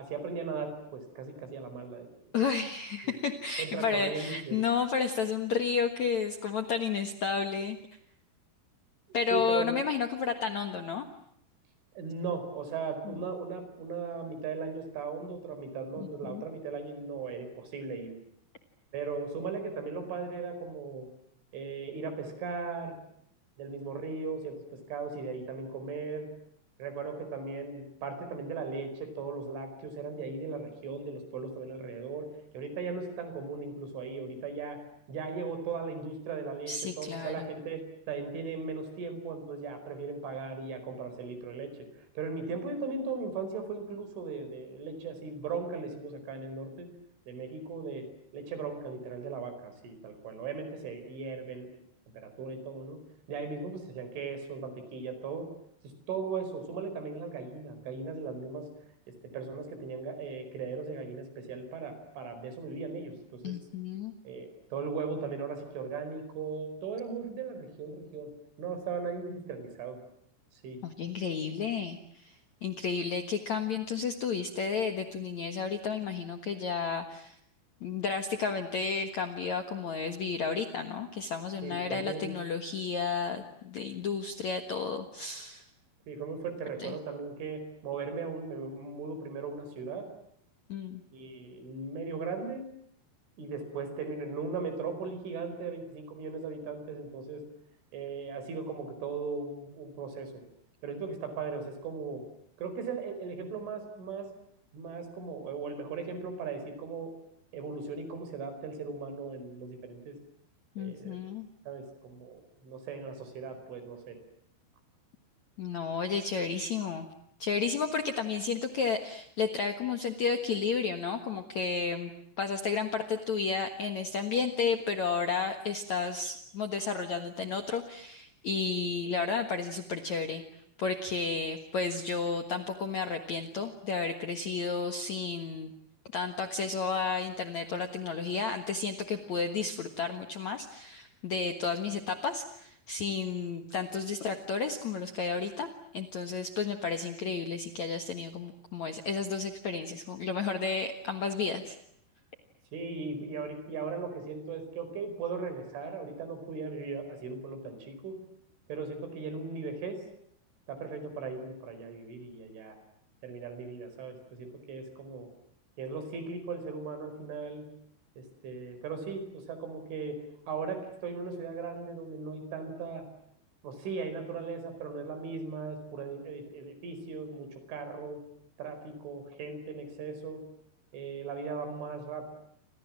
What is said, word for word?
Así aprendí a nadar, pues casi casi a la mala. Uy, Entra para, corriente. no, para estás un río que es como tan inestable, Sí, pero no me pero imagino que fuera tan hondo, ¿no? no, o sea, una, una, una mitad del año está hondo, otra mitad no, entonces la Ujú. otra mitad del año no es posible ir. Pero súmale que también lo padre era como eh, ir a pescar del mismo río, ciertos pescados y de ahí también comer. Recuerdo que también parte también de la leche, todos los lácteos eran de ahí, de la región, de los pueblos también alrededor. Y ahorita ya no es tan común incluso ahí, ahorita ya, ya llegó toda la industria de la leche, Sí, todo, ya la claro. gente también tiene menos tiempo, entonces ya prefieren pagar y ya comprarse el litro de leche. Pero en mi tiempo yo también toda mi infancia fue incluso de, de leche así, bronca le decimos acá en el norte de México, de leche bronca, literal de la vaca, así, tal cual. Obviamente se hierven, temperatura y todo, ¿no? De ahí mismo pues se hacían quesos, mantequilla, todo. Entonces todo eso, súmale también las gallinas, gallinas de las mismas este, personas que tenían eh, criaderos de gallina especial para, para de eso vivían ellos. Entonces, Ujú. eh, todo el huevo también ahora sí que orgánico, todo era muy de la región, región. No estaba nadie industrializado. Oye, Sí. increíble, increíble qué cambio entonces tuviste de, de tu niñez ahorita, me imagino que ya drásticamente el cambio a cómo debes vivir ahorita, ¿no? Que estamos en una Sí, era fue de la muy, tecnología, de industria, de todo. sí, fue muy fuerte. Fuerte. Recuerdo también que moverme a un, me mudo primero a una ciudad Mm. y medio grande y después termino en una metrópoli gigante de veinticinco millones de habitantes, entonces eh, ha sido como que todo un, un proceso. Pero es lo que está padre, o sea, es como, creo que es el, el ejemplo más, más, más como, o el mejor ejemplo para decir cómo evoluciona y cómo se adapta el ser humano en los diferentes, eh, Ujú. ¿sabes? Como, no sé, en la sociedad, pues, no sé. No, oye, chéverísimo. Chéverísimo porque también siento que le trae como un sentido de equilibrio, ¿no? Como que pasaste gran parte de tu vida en este ambiente, pero ahora estás como desarrollándote en otro y la verdad me parece súper chévere porque pues yo tampoco me arrepiento de haber crecido sin tanto acceso a internet o a la tecnología. Antes siento que pude disfrutar mucho más de todas mis etapas sin tantos distractores como los que hay ahorita. Entonces, pues me parece increíble sí que hayas tenido como, como es- esas dos experiencias, como lo mejor de ambas vidas. Sí, y, y ahorita- y ahora lo que siento es que, ok, puedo regresar, ahorita no pudiera vivir así en un pueblo tan chico, pero siento que ya en mi vejez está perfecto para irme para allá a vivir y allá terminar mi vida, ¿sabes? Pues siento que es como, que es lo cíclico del ser humano al final, este, pero sí, o sea, como que ahora que estoy en una ciudad grande donde no hay tanta, pues sí, hay naturaleza, pero no es la misma, es pura edi- edificios, mucho carro, tráfico, gente en exceso, eh, la vida va más rápido,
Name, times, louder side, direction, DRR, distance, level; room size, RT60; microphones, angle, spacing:
voice 1, 0.0-2.3 3.0-3.1 3.6-4.6 9.1-9.7 12.0-18.1 18.9-21.1 21.5-23.0 23.6-26.3 26.8-32.3 32.5-34.8 35.1-46.9 47.3-48.1 48.3-51.8 52.2-53.0 53.3-55.5 56.1-58.7 59.3-63.6 64.3-68.3 68.6-70.0 70.5-70.8 81.6-82.3 86.1-90.1 91.1-92.7 93.4-97.4 97.9-100.3 100.8-102.2 102.6-104.3 104.7-107.1 107.5-110.2 110.8-111.2 111.7-114.2 152.7-158.2 158.7-160.0 160.7-162.8 163.2-165.3 165.8-167.6 168.2-170.2 170.5-173.1 173.6-178.2 178.6-180.4 180.9-182.3, right 4 dB, 80° right, 9 dB, 7.3 m, -38 dB
voice 2, 2.3-7.8 9.1-11.1 13.1-13.2 16.0-16.4 36.7-37.5 63.4-64.1 70.8-77.4 77.8-85.6 86.8-87.0 90.7-91.0 110.8-111.5 115.6-117.1 117.4-122.1 122.4-130.4 130.8-135.7 136.1-151.8, left 5 dB, 65° left, 6 dB, 1.8 m, -32 dB
29.5 x 26.5 x 7.4 m, 0.71 s
omnidirectional pair, 5.5 m